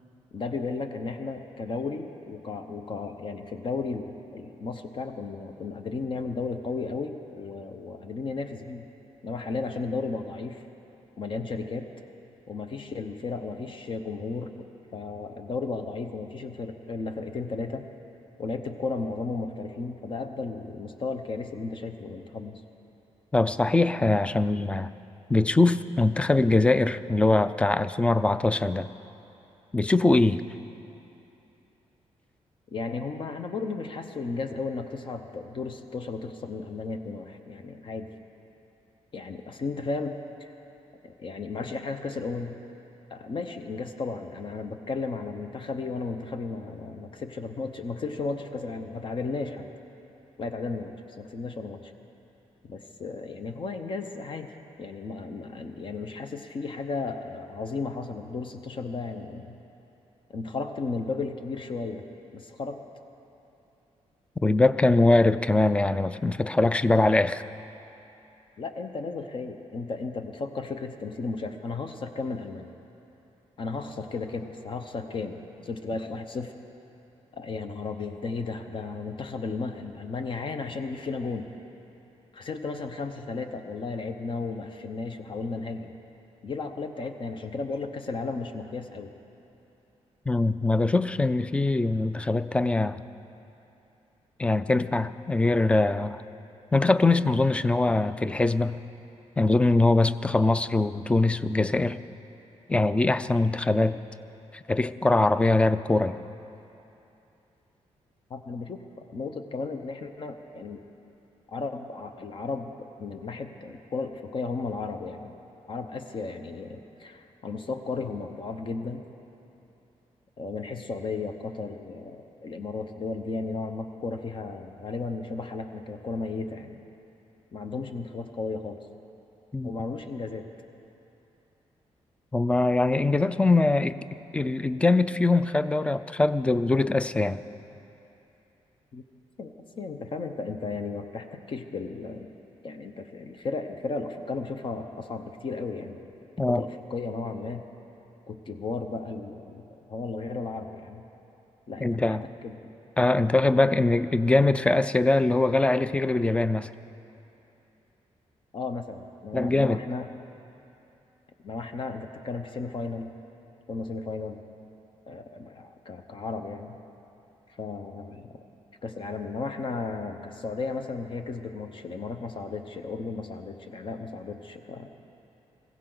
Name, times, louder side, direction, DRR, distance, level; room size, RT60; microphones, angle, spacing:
voice 1, 0.3-8.9 9.2-10.7 11.2-11.9 12.5-14.7 14.9-17.9 18.4-22.6 32.7-38.1 39.1-40.5 41.0-42.6 43.1-49.7 50.4-51.9 52.6-54.5 54.8-59.6 60.3-62.0 62.3-62.8 68.6-72.7 73.6-76.5 77.4-81.5 82.3-85.9 86.4-89.1 108.3-110.8 111.5-115.4 115.7-119.1 120.4-126.8 127.5-128.8 129.6-130.5 138.9-139.0 139.4-142.3 142.6-146.1 146.5-147.6 148.3-149.6 149.9-151.0 151.7-152.6 158.5-160.1 161.4-163.1 163.7-164.4 165.1-166.8 167.6-168.3 168.8-174.9, left 4 dB, 45° left, 7 dB, 0.8 m, -34 dB
voice 2, 23.3-24.9 25.3-28.9 29.7-30.4 64.4-67.4 90.3-93.0 94.4-96.2 96.7-98.8 99.4-102.0 102.7-104.0 104.5-106.2 129.5-129.7 132.3-137.4 146.4-146.6 151.8-152.2 153.0-156.7 159.3-159.8, left 2 dB, 10° left, 13 dB, 0.3 m, -22 dB
20.5 x 16.0 x 3.9 m, 2.9 s
cardioid pair, 130°, 12 cm